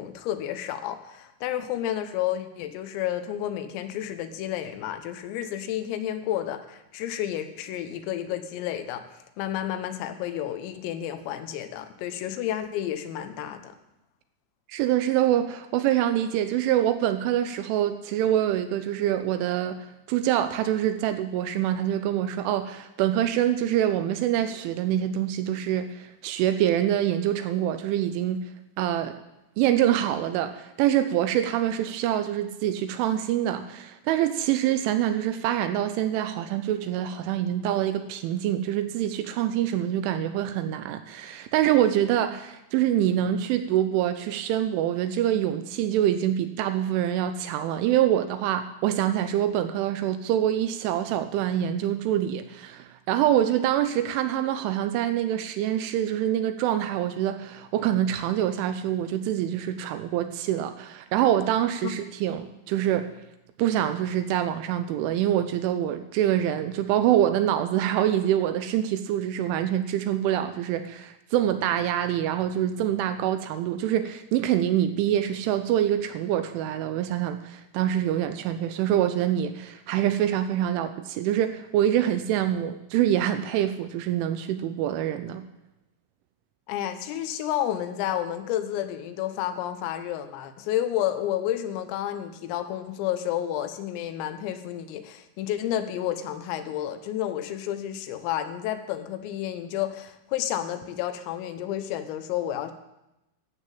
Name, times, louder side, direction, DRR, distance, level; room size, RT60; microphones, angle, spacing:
voice 1, 0.0-9.0 9.4-13.8 61.8-62.0 86.7-102.7, left 11 dB, 90° left, 9 dB, 3.7 m, -31 dB
voice 2, 14.7-28.5 28.8-29.2 29.6-63.2 63.6-85.4, right 11 dB, 80° right, 9 dB, 2.9 m, -25 dB
13.0 x 7.4 x 8.4 m, 0.90 s
omnidirectional pair, 5.9 m